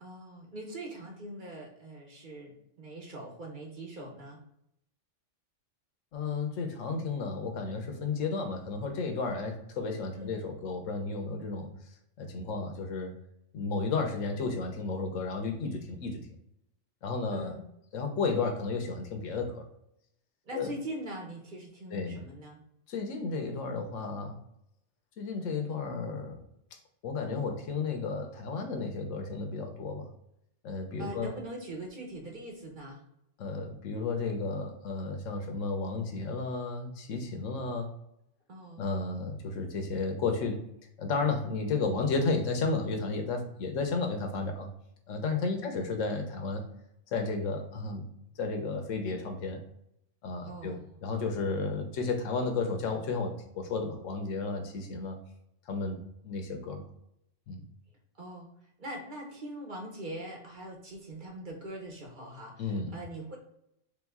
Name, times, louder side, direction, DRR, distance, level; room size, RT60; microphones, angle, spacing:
voice 1, 0.0-4.4 10.1-10.4 17.3-17.6 20.4-22.6 31.0-33.0 38.5-38.8 45.4-45.8 50.5-51.0 58.2-58.5 58.8-63.4, right 1 dB, 45° right, -1 dB, 0.9 m, -42 dB
voice 2, 6.1-11.7 12.2-13.1 13.5-16.3 17.0-17.5 17.9-19.7 20.5-20.7 21.9-22.2 22.9-24.4 25.2-26.4 27.0-30.1 30.6-31.3 33.4-37.9 38.8-40.6 41.0-44.7 45.1-46.6 47.1-48.0 48.4-49.6 50.2-55.2 55.7-56.8 57.5-57.6 62.6-62.9, left 4 dB, 90° left, 4 dB, 1.0 m, -33 dB
3.2 x 3.1 x 3.5 m, 0.78 s
omnidirectional pair, 1.3 m